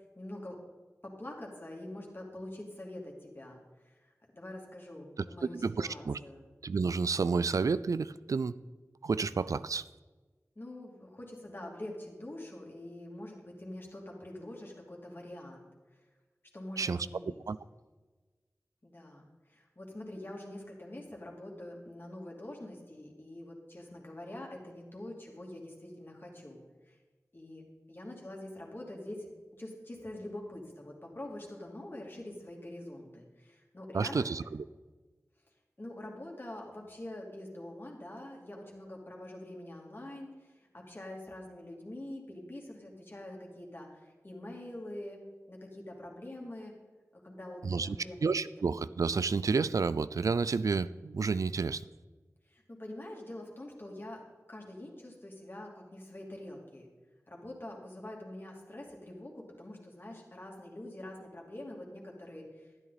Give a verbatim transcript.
немного поплакаться и, может, по- получить совет от тебя. Давай расскажу Так что мою тебе больше нужно? ситуацию. Тебе нужен самой совет или ты н хочешь поплакаться? Ну, хочется, да, облегчить душу, и, может быть, ты мне что-то предложишь, какой-то вариант, что можно Чем смогу, изменить. помогу. Да. Вот смотри, я уже несколько месяцев работаю на новой должности, и вот, честно говоря, это не то, чего я действительно хочу. И я начала здесь работать, здесь чис- чисто из любопытства, вот попробовать что-то новое, расширить свои горизонты. Ну, А что это реально, за работа? ну, работа вообще из дома, да, я очень много провожу времени онлайн, общаюсь с разными людьми, переписываюсь, отвечаю на какие-то имейлы, на какие-то проблемы, э, когда вот у Ну, меня там звучит не клиенты очень какие-то. плохо. Это достаточно интересная работа. Или она тебе уже не интересна? Ну, понимаешь, дело в том, что я каждый день чувствую себя как не в своей тарелке. Работа вызывает у меня стресс и тревогу, потому что, знаешь, разные люди, разные проблемы. Вот некоторые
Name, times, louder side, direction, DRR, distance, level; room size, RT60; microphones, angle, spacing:
voice 1, 0.2-0.6 1.0-3.6 3.8-6.4 10.6-15.6 16.5-17.4 18.8-27.0 27.3-27.6 27.9-29.3 29.6-34.2 35.8-45.2 45.5-46.7 47.2-48.2 52.5-54.2 54.5-56.9 57.3-62.7, left 1 dB, 40° left, -1 dB, 2.6 m, -45 dB
voice 2, 5.5-6.2 6.6-8.6 9.0-9.9 16.8-17.1 17.5-17.6 33.9-34.6 47.6-48.0 48.2-51.9, right 4 dB, 85° right, 16 dB, 0.3 m, -30 dB
12.0 x 10.5 x 4.1 m, 1.3 s
wide cardioid pair, 60°, 5 cm